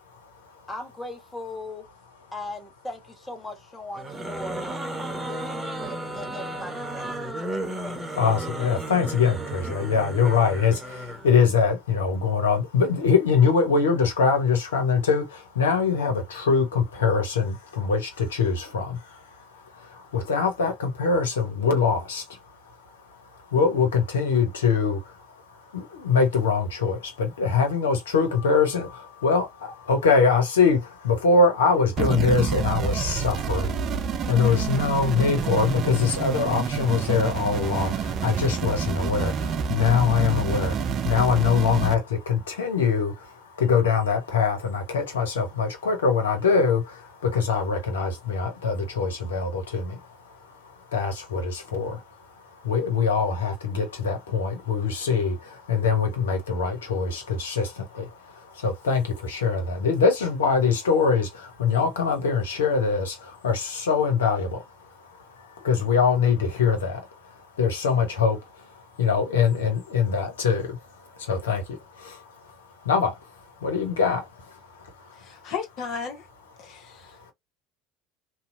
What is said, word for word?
I'm grateful, and thank you so much, Sean. Awesome. Yeah, thanks again, Patricia. Yeah, you're right. It's it is that, you know, going on. But and you, what you're describing, you're describing there too. Now you have a true comparison from which to choose from. Without that comparison, we're lost. We'll, we'll continue to make the wrong choice. But having those true comparisons, well, okay, I see. Before I was doing this and I was suffering. And there was no need for it because this other option was there all along. I just wasn't aware. Now I am aware. Now I no longer have to continue to go down that path, and I catch myself much quicker when I do because I recognize the other choice available to me. That's what it's for. We we all have to get to that point where we see, and then we can make the right choice consistently. So thank you for sharing that. This is why these stories, when y'all come up here and share this, are so invaluable, because we all need to hear that. There's so much hope, you know, in, in, in that too. So thank you. Nava, what do you got? Hi, Sean.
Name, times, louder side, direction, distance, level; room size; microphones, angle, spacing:
voice 1, 0.7-1.8 2.3-4.8 5.3-8.0, left 2 dB, 20° left, 1.5 m, -39 dB
sound 1, 3.9-11.3, right 1 dB, 15° right, 1.0 m, -33 dB
voice 2, 8.2-10.8 11.2-15.2 15.6-18.9 20.1-22.2 23.5-25.0 25.7-28.9 29.2-30.8 31.0-33.7 34.3-37.9 38.2-39.3 39.7-40.7 41.0-42.0 42.3-43.1 43.6-46.8 47.2-49.8 50.9-51.9 52.6-55.3 55.7-57.7 58.6-61.3 61.6-63.1 63.4-64.5 65.6-67.0 67.6-68.4 69.0-70.7 71.3-71.6 72.9-73.1 73.6-74.2, left 5 dB, 85° left, 1.0 m, -22 dB
sound 2, 32.0-42.0, right 6 dB, 45° right, 0.4 m, -28 dB
voice 3, 75.1-76.3 76.6-77.3, left 6 dB, 60° left, 1.1 m, -35 dB
2.8 x 2.3 x 2.6 m
hypercardioid pair, 70°, 0 cm